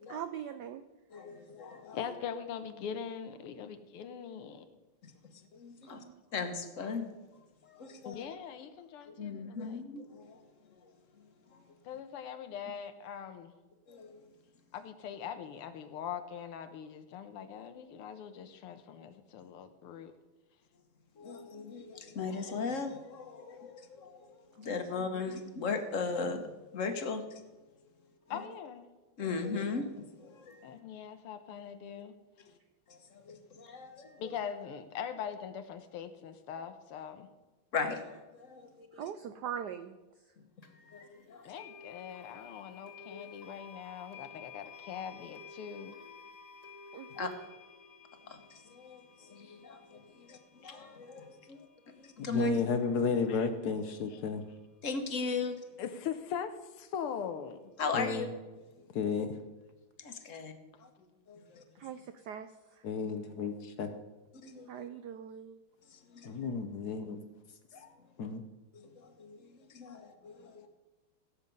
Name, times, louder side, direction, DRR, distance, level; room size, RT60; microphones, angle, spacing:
voice 1, 0.1-0.8 5.9-6.1 24.7-25.1 38.9-40.0 46.9-47.4 61.8-62.8 64.7-65.6, right 9 dB, 85° right, 10 dB, 0.9 m, -42 dB
voice 2, 1.1-2.1 5.0-5.1 5.5-6.0 6.3-7.1 7.6-8.2 9.1-10.4 10.8-10.9 13.9-14.2 21.2-24.3 24.6-27.4 28.3-28.4 29.2-30.7 32.9-34.2 36.6-36.7 37.7-39.0 40.8-41.5 43.1-43.3 47.1-47.3 48.3-48.4 48.7-52.5 54.8-55.6 57.8-58.3 60.0-60.5 60.8-60.9 61.3-61.6 64.4-64.7 65.9-66.3 67.7-67.9 68.7-69.4 69.7-70.7, left 4 dB, 45° left, 7 dB, 1.3 m, -38 dB
voice 3, 1.9-4.6 8.1-9.9 11.9-13.5 14.7-20.1 28.3-28.9 30.6-32.2 34.2-37.3 41.5-46.0 53.3-53.5 55.8-57.7, left 8 dB, 90° left, 9 dB, 1.8 m, -41 dB
sound 1, 40.6-40.7 41.6-52.5, left 6 dB, 25° left, 0.9 m, -53 dB
voice 4, 52.2-54.4 57.9-58.3 58.9-59.3 62.8-63.9 66.2-67.2 68.2-68.4, left 5 dB, 60° left, 8 dB, 1.1 m, -32 dB
16.5 x 7.5 x 5.3 m, 1.2 s
omnidirectional pair, 2.4 m